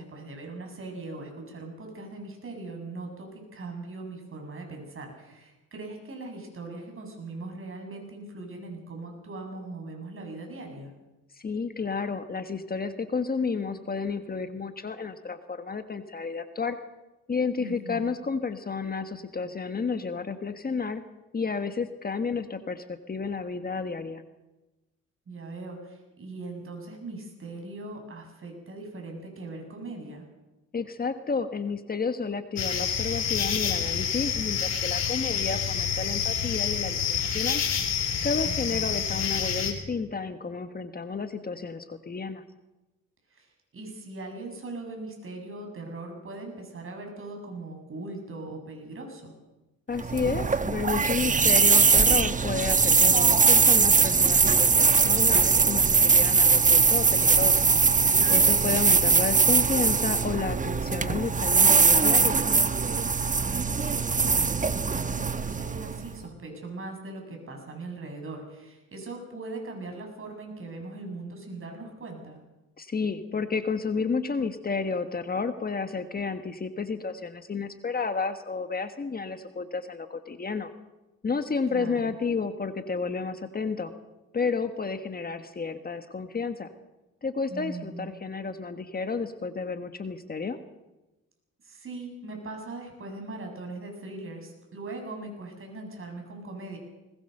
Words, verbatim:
después de ver una serie o escuchar un podcast de misterio, noto que cambio mi forma de pensar. ¿Crees que las historias que consumimos realmente influyen en cómo actuamos o vemos la vida diaria? Sí, claro, las historias que consumimos pueden influir mucho en nuestra forma de pensar y de actuar. Identificarnos Ujú. con personas o situaciones nos lleva a reflexionar y a veces cambia nuestra perspectiva en la vida diaria. Ya veo. Y entonces misterio afecta diferente que ver comedia. Exacto, el misterio suele activar la observación y el análisis, mientras que la comedia fomenta la empatía y el alivio emocional. Cada género deja una huella distinta en cómo enfrentamos las situaciones cotidianas. Y si alguien solo ve misterio o terror, puede empezar a ver todo como oculto o peligroso. Así es, ver mucho misterio o terror puede hacer que algunas personas perciban situaciones normales como si tuvieran algo oculto o peligroso. Eso puede aumentar la desconfianza o la atención al detalle en la vida diaria. Así sospecho más de lo que pasa a mi alrededor. Eso puede cambiar la forma en que vemos el mundo sin darnos cuenta. Sí, porque consumir mucho misterio o terror puede hacer que anticipes situaciones inesperadas o veas señales ocultas en lo cotidiano. No siempre es Claro. negativo porque te vuelve más atento, pero puede generar cierta desconfianza. ¿Te cuesta disfrutar Mm, géneros más ligeros después de ver mucho misterio? sí, me pasa después de maratones de thrillers. Luego me cuesta engancharme con comedia.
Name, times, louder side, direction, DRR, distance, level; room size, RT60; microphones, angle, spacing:
voice 1, 0.0-10.9 17.6-18.1 25.3-30.2 38.4-39.0 43.3-43.5 43.7-49.3 63.4-72.4 81.7-82.1 87.5-88.1 91.6-96.8, right 2 dB, 45° right, 2 dB, 7.7 m, -40 dB
voice 2, 11.4-16.8 17.3-21.0 21.3-24.2 30.7-37.6 38.2-42.4 49.9-57.7 58.3-62.4 72.8-80.7 81.2-83.9 84.3-86.7 87.2-90.6, left 4 dB, 30° left, 8 dB, 1.5 m, -31 dB
sound 1, 32.6-39.7, left 7 dB, 55° left, 3.6 m, -28 dB
sound 2, 50.0-66.1, right 5 dB, 25° right, 1.1 m, -21 dB
20.5 x 20.0 x 6.7 m, 1.0 s
cardioid pair, 90°, 30 cm